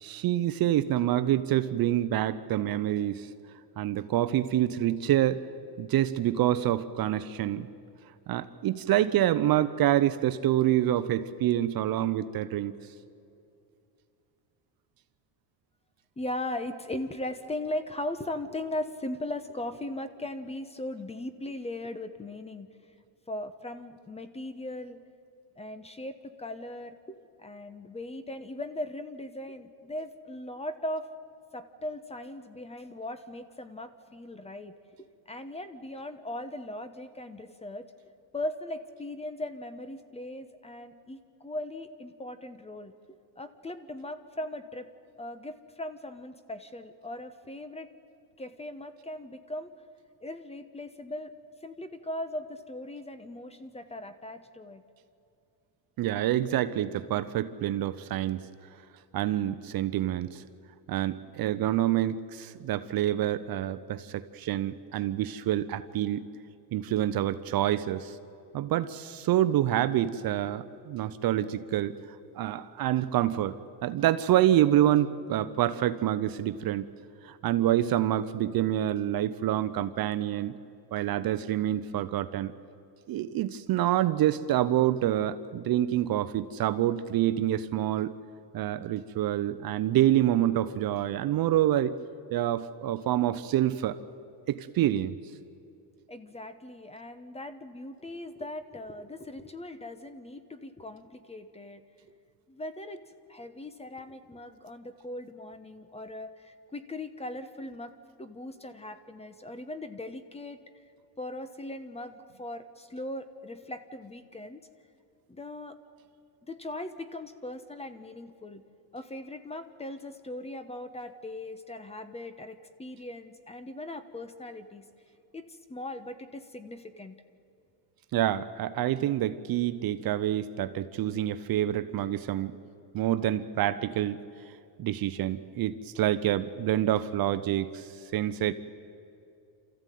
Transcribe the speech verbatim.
She says the mug itself brings back the memories, and the coffee feels richer just because of connection. Uh, it's like a mug carries the stories of experience along with the drinks. Yeah, it's interesting like how something as simple as coffee mug can be so deeply layered with meaning for from material and shape to color and weight and even the rim design. There's a lot of subtle science behind what makes a mug feel right. And yet beyond all the logic and research, personal experience and memories plays an equally important role. A clipped mug from a trip, a gift from someone special, or a favorite cafe mug can become irreplaceable simply because of the stories and emotions that are attached to it. Yeah, exactly. It's a perfect blend of science and sentiments and ergonomics, the flavor, uh, perception, and visual appeal influence our choices. Uh, but so do habits, uh, nostalgical, uh, and comfort. Uh, that's why everyone uh, perfect mug is different, and why some mugs became a lifelong companion while others remain forgotten. It's not just about uh, drinking coffee, it's about creating a small uh, ritual and daily moment of joy and moreover a, f- a form of self uh, experience. Exactly, and that the beauty is that uh, this ritual doesn't need to be complicated. Whether it's heavy ceramic mug on the cold morning or a quickery colorful mug to boost our happiness or even the delicate porcelain mug for slow reflective weekends, the the choice becomes personal and meaningful. A favorite mug tells a story about our taste, our habit, our experience, and even our personalities. It's small, but it is significant. Yeah, I, I think the key takeaway is that uh, choosing a favorite mug is a m- more than practical decision. It's like a blend of logic, sense,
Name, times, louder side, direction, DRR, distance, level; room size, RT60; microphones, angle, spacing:
voice 1, 0.0-3.3 3.8-5.4 5.8-7.7 8.3-12.7 56.0-58.5 59.1-60.4 60.9-66.3 66.7-68.2 68.5-71.9 72.4-76.9 77.2-80.5 80.9-82.5 83.1-88.1 88.5-92.0 92.3-94.0 94.5-95.1 128.1-132.6 132.9-134.2 134.8-138.5, right 12 dB, 45° right, 12 dB, 0.8 m, -27 dB
voice 2, 16.2-22.7 23.3-25.0 25.6-31.1 31.5-34.7 35.3-37.9 38.3-42.9 43.4-44.9 45.2-47.9 48.4-49.7 50.2-51.3 51.6-54.8 96.1-101.8 102.5-107.9 108.2-110.6 111.2-114.6 115.3-115.8 116.5-118.6 118.9-124.8 125.3-127.2, left 1 dB, 15° left, 11 dB, 1.1 m, -39 dB
28.0 x 14.5 x 9.3 m, 2.6 s
cardioid pair, 135°, 48 cm